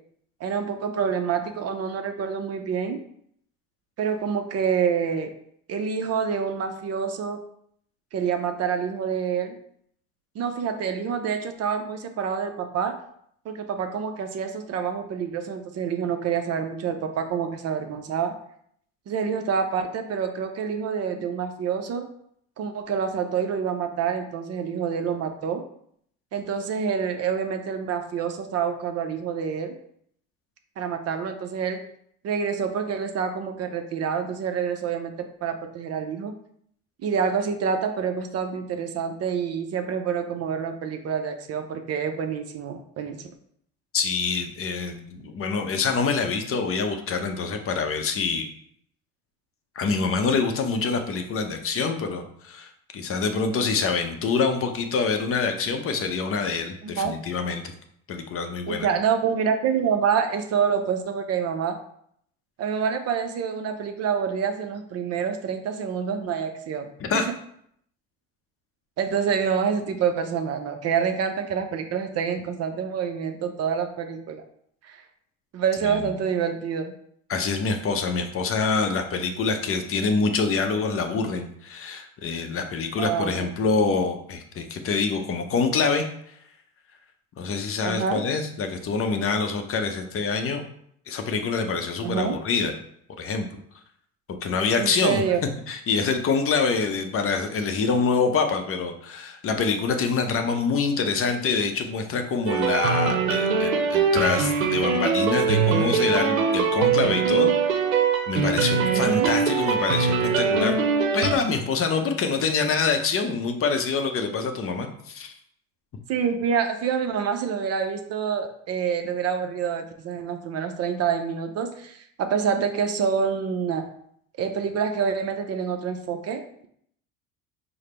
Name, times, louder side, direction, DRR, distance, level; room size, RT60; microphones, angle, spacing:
voice 1, 0.4-3.0 4.0-5.3 5.7-7.4 8.1-9.6 10.4-13.0 13.5-18.3 19.1-22.1 22.6-25.6 26.3-29.7 30.8-31.8 32.2-35.1 35.4-36.4 37.0-43.2 56.8-57.1 58.7-61.8 62.6-66.9 67.1-67.3 69.0-74.4 74.8-75.0 75.5-76.9 83.0-83.5 87.8-88.2 92.0-92.3 94.8-95.4 108.9-109.3 116.1-123.9 124.4-126.7, right 7 dB, 40° right, 7 dB, 0.5 m, -27 dB
voice 2, 43.9-48.5 49.8-57.7 58.1-58.9 67.0-67.3 75.8-76.1 77.3-86.1 87.4-90.6 91.1-92.7 93.2-93.5 94.3-95.2 95.7-107.5 108.3-110.8 111.1-115.3, left 4 dB, 35° left, 5 dB, 0.6 m, -26 dB
sound 1, 102.5-111.3, right 5 dB, 90° right, 0.6 m, -22 dB
4.9 x 2.1 x 4.3 m, 0.68 s
hypercardioid pair, 70°, 40 cm